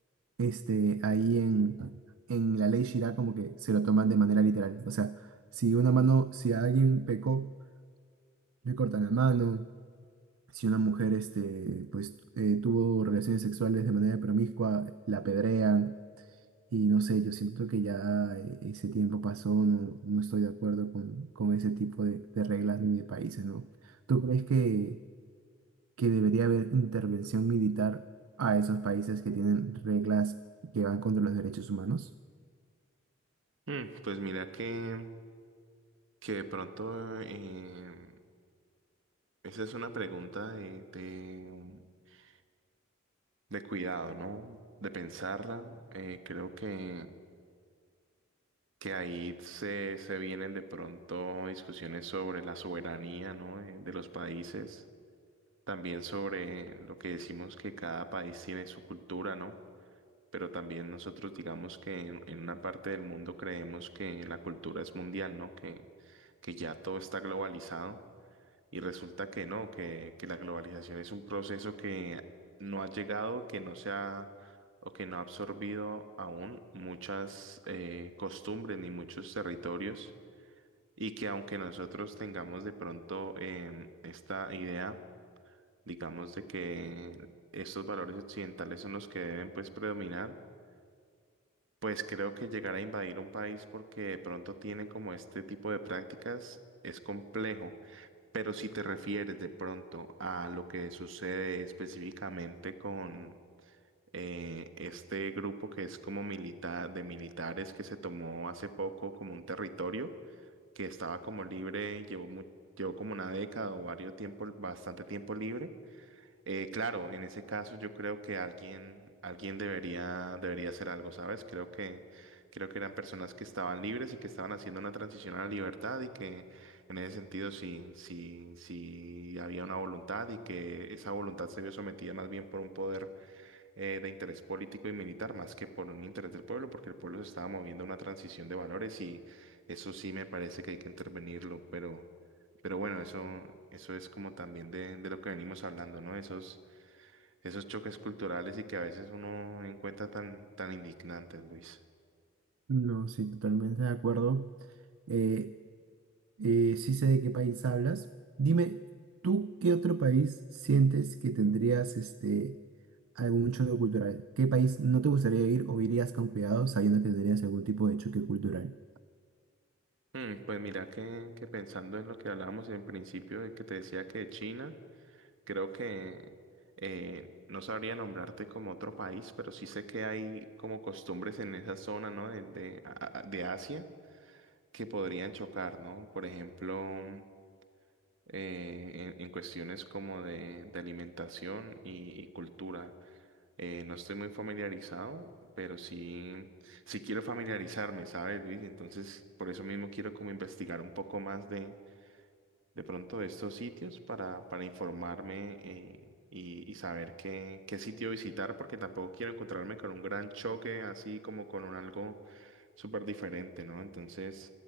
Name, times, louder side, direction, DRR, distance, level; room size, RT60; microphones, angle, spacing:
voice 1, 0.4-2.0 2.3-7.5 8.6-9.7 10.5-16.0 16.7-25.0 26.0-28.0 28.4-30.4 30.7-32.1 152.7-154.5 155.1-155.5 156.4-158.1 158.4-158.8 159.2-162.6 163.2-168.8, right 5 dB, 85° right, 15 dB, 0.5 m, -29 dB
voice 2, 33.7-35.1 36.2-38.1 39.4-41.8 42.1-42.3 43.5-47.1 48.8-54.8 55.7-59.5 60.3-68.0 68.7-72.2 72.6-74.6 74.8-80.1 81.0-85.0 85.9-87.3 87.5-90.4 91.8-96.6 96.8-98.1 98.3-103.3 103.7-103.8 104.1-110.1 110.7-112.5 112.8-142.1 142.6-146.6 146.8-151.8 170.1-174.7 175.1-176.2 176.8-183.9 184.2-184.5 184.7-187.2 188.3-193.2 193.6-195.3 195.6-201.7 202.8-206.0 206.3-214.5, right 3 dB, 65° right, 10 dB, 1.2 m, -39 dB
26.0 x 12.5 x 9.3 m, 2.1 s
head